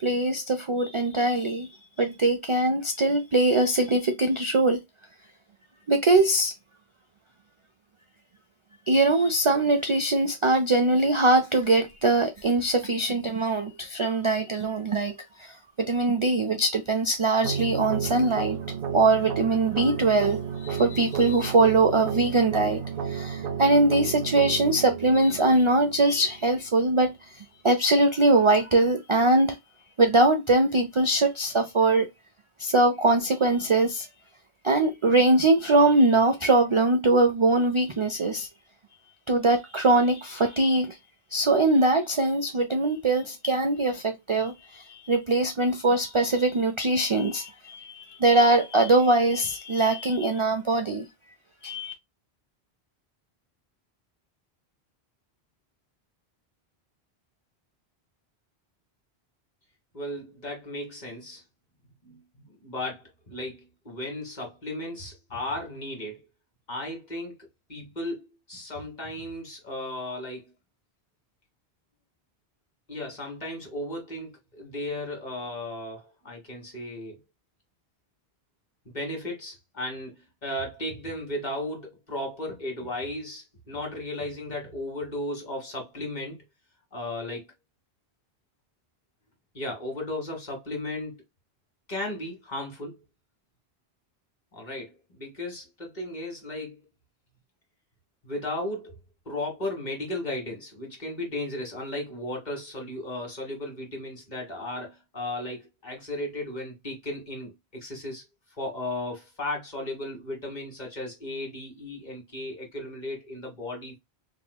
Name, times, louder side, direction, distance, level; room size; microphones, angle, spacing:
voice 1, 0.0-1.7 2.0-4.8 5.9-6.5 8.9-18.6 18.9-29.6 30.0-32.1 32.6-34.1 34.6-38.5 39.3-41.0 41.3-51.1 51.6-51.9, right 2 dB, 45° right, 0.4 m, -22 dB
sound 1, 17.4-26.4, right 7 dB, 65° right, 0.7 m, -33 dB
voice 2, 59.9-61.4 62.0-66.2 66.7-67.3 67.7-70.5 72.9-77.2 78.9-86.4 86.9-87.4 89.5-91.2 91.9-93.0 94.5-96.8 98.2-99.0 99.2-108.2 108.6-114.0, left 1 dB, 45° left, 1.8 m, -35 dB
3.8 x 2.9 x 2.2 m
omnidirectional pair, 1.1 m